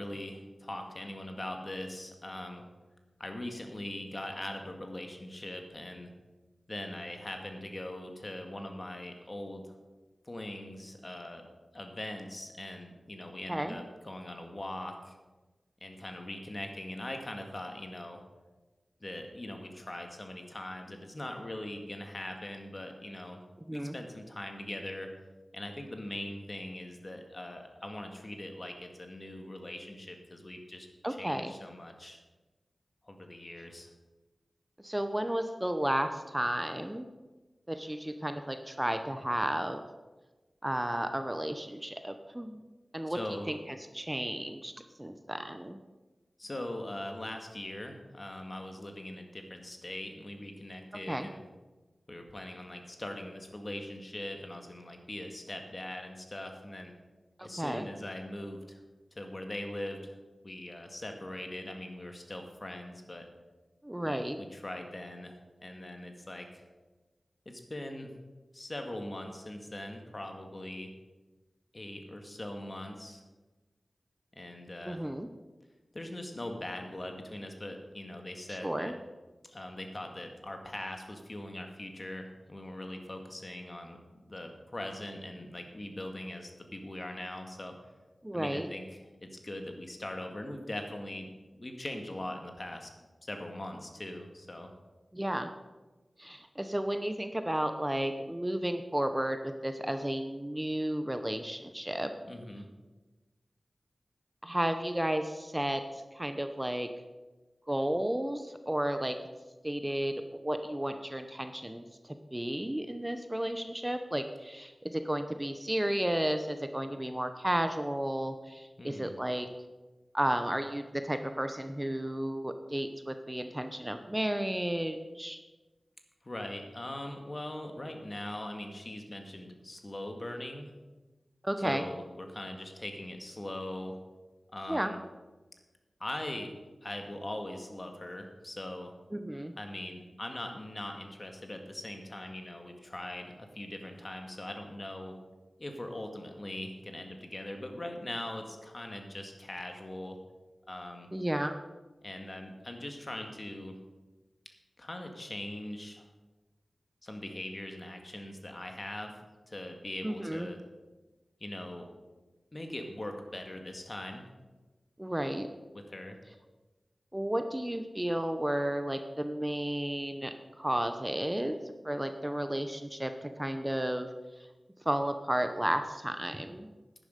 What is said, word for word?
really talk to anyone about this. Um, I recently got out of a relationship, and then I happened to go to one of my old flings uh, events, and you know we ended Okay. up going on a walk and kind of reconnecting. And I kind of thought, you know, that you know we've tried so many times and it's not really gonna happen, but you know we Mhm. spent some time together. And I think the main thing is that uh, I want to treat it like it's a new relationship because we've just changed Okay. so much over the years. So when was the last time that you two kind of like tried to have uh, a relationship? And what do you think So, has changed since then? so uh, last year, um, I was living in a different state, and we reconnected, Okay. and we were planning on like starting this relationship, and I was gonna like be a stepdad and stuff. And then as soon Okay. as I moved to where they lived, we uh, separated. I mean, we were still friends, but we Right. we tried then, and then it's like it's been several months since then, probably eight or so months, and uh, Mhm. there's just no bad blood between us, but, you know, they said Sure. that, um, they thought that our past was fueling our future, and we were really focusing on the present and, like, rebuilding as the people we are now. So, I mean, I Right. think it's good that we start over, and we've definitely we've changed a lot in the past several months too, so Yeah. And so when you think about like moving forward with this as a new relationship, Mhm. have you guys set kind of like goals or like stated what you want your intentions to be in this relationship? Like, is it going to be serious? Is it going to be more casual? Is it Mm. like, um, are you the type of person who dates with the intention of marriage? Right. Um, well, right now, I mean, she's mentioned slow burning, Okay. so we're kind of just taking it slow. Yeah. Um, I I will always love her, so Hmm. I mean, I'm not not interested. At the same time, you know, we've tried a few different times, so I don't know if we're ultimately gonna end up together. But right now, it's kind of just casual, um, Yeah. and I'm I'm just trying to kind of change some behaviors and actions that I have to be able Hmm. to, you know, make it work better this time Right. with her. What do you feel were like the main causes for like the relationship to kind of fall apart last time?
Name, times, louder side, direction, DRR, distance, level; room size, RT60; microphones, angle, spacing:
voice 1, 0.0-2.7 3.2-6.1 6.7-9.8 10.2-11.5 11.7-15.2 15.8-18.2 19.0-23.4 23.7-25.1 25.5-30.9 31.2-32.2 33.0-33.9 43.1-43.6 46.4-51.4 52.1-56.9 57.4-58.8 59.1-60.2 60.4-63.3 64.0-65.4 65.6-66.6 67.5-68.1 68.5-70.9 71.7-73.2 74.3-75.0 75.9-79.0 79.5-87.8 88.3-91.3 91.5-92.9 93.2-94.7 102.3-102.7 118.8-119.2 126.2-130.7 131.6-134.0 134.5-135.0 136.0-136.5 136.8-138.9 139.6-145.2 145.6-150.2 150.7-151.1 152.0-153.8 154.8-156.1 157.0-159.1 159.5-160.6 161.4-161.9 162.5-164.2 165.7-166.2, left 1 dB, 40° left, 4 dB, 1.9 m, -41 dB
voice 2, 31.0-31.5 34.8-37.1 37.7-39.8 40.6-42.6 42.9-43.2 43.5-44.7 45.0-45.8 51.1-51.3 57.4-57.9 63.8-64.4 74.8-75.3 78.5-78.9 88.2-88.7 95.1-95.5 96.2-102.1 104.4-106.9 107.7-109.2 109.6-119.5 120.1-125.4 131.4-131.9 134.7-134.9 139.1-139.5 151.1-151.6 160.0-160.5 165.0-165.5 167.1-171.6 171.8-174.1 174.4-174.5 174.8-176.7, right 1 dB, 15° right, 8 dB, 0.8 m, -33 dB
10.5 x 9.9 x 5.3 m, 1.2 s
cardioid pair, 45°, 0 cm